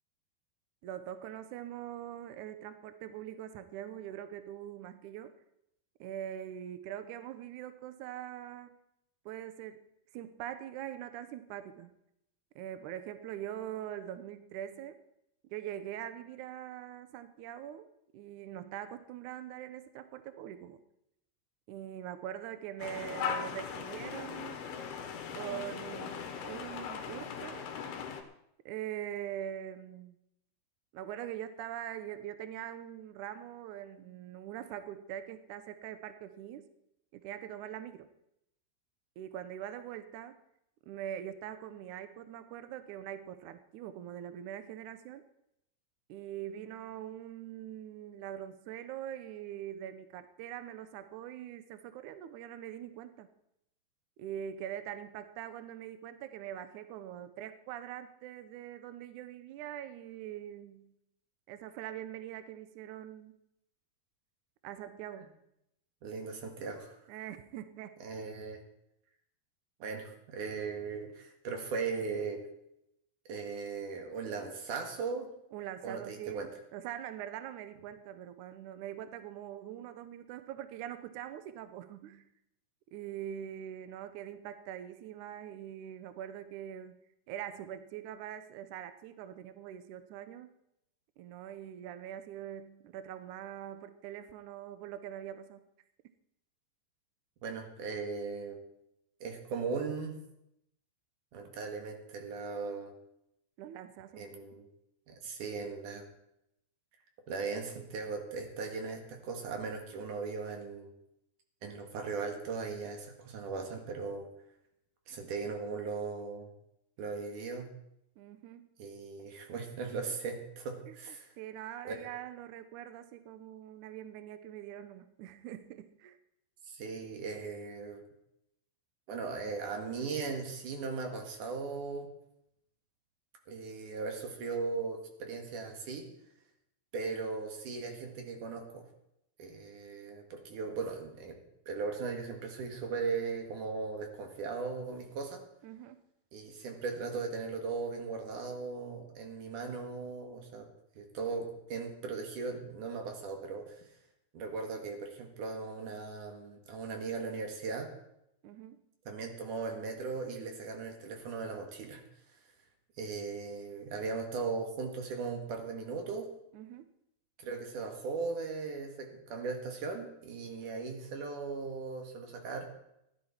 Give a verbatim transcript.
Los dos conocemos el transporte público de Santiago, yo creo que tú más que yo. Eh, y creo que hemos vivido cosas, pueden ser simpáticas y no tan simpáticas. Eh, por ejemplo, yo el dos mil trece, yo llegué a vivir a Santiago y no estaba acostumbrada a andar en ese transporte público. Y me acuerdo que me recibieron con un bus. Eh, Me acuerdo que yo estaba, yo, yo tenía un ramo en una facultad que está cerca de Parque O'Higgins y tenía que tomar la micro. Y cuando iba de vuelta, me- yo estaba con mi iPod, me acuerdo, que es un iPod re antiguo, como de la primera generación, y vino un ladronzuelo y de mi cartera me lo sacó y se fue corriendo, pues yo no me di ni cuenta. Y quedé tan impactada cuando me di cuenta que me bajé como tres cuadrantes de donde yo vivía y esa fue la bienvenida que me hicieron a Santiago. Lindo Santiago. Eh, bueno, eh, pero fue eh, un lanzazo Un o no lanzazo, te diste cuenta. sí. O sea, no, en verdad no me di cuenta, pero cuando me di cuenta como uno o dos minutos después porque ya no escuchaba música, pues. Y no, quedé impactadísima y me acuerdo que era súper chica para, o sea, era chica, pues tenía como dieciocho años y no, y llamé así de- retraumada por teléfono por lo que me había pasado. Bueno, eh, es común, lamentablemente, en la, Los lanzazos. en, sí, en la, la vida en Santiago está llena de estas cosas, a menos que uno viva en, en los barrios altos, ahí ya esas cosas no pasan, pero el santiaguino como lo, lo ha vivido, Ujú. y bueno, lo siento. Sí, no, ahora ya lo recuerdo así como una bienvenida que me dieron nomás. Sí, eh, bueno, eh, a mí en sí no me ha pasado eh, haber sufrido experiencias así, pero sí hay gente que conozco. Eh, porque yo, bueno, eh, en lo personal yo siempre soy súper eh, como desconfiado con mis cosas Ujú. y siempre trato de tenerlo todo bien guardado en mi mano, o sea, eh, todo bien protegido, no me ha pasado, pero recuerdo que, por ejemplo, a una, a una amiga en la universidad Ujú. también tomó el metro y le sacaron el teléfono de la mochila. Eh, habíamos estado juntos hace como un par de minutos. Ujú. Creo que se bajó, de, se cambió de estación y ahí se lo, se lo sacaron.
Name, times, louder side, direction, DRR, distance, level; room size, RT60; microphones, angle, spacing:
voice 1, 0.8-5.4 6.0-8.7 9.3-9.8 10.1-11.9 12.6-15.0 15.5-17.9 18.1-20.8 21.7-24.6 25.3-27.7 28.7-30.2 30.9-36.7 37.1-38.1 39.2-40.4 40.9-45.2 46.1-53.3 54.2-60.9 61.5-63.3 64.6-65.3 67.1-68.4 75.5-82.3 82.9-87.0 87.3-90.5 91.2-95.7 103.6-104.3 118.2-118.7 120.9-121.0 121.4-126.2 145.6-146.0 158.4-158.8 166.5-166.9, right 11 dB, 85° right, 11 dB, 1.8 m, -43 dB
sound 1, 22.8-28.2, left 7 dB, 80° left, 3.2 m, -39 dB
voice 2, 66.0-67.0 68.0-68.6 69.8-72.4 73.3-75.3 75.8-76.5 97.4-98.6 99.2-100.1 101.3-102.9 104.1-104.6 105.1-106.1 107.3-110.9 111.6-114.3 115.1-116.5 117.0-117.7 118.8-121.3 121.8-122.1 126.7-128.0 129.1-132.1 133.5-136.1 136.9-138.9 139.4-141.4 141.7-145.4 146.3-150.7 151.0-153.9 154.3-157.9 159.1-162.0 163.0-166.3 167.4-172.6, right 4 dB, 60° right, 3 dB, 3.2 m, -38 dB
16.5 x 12.0 x 4.3 m, 0.80 s
omnidirectional pair, 4.3 m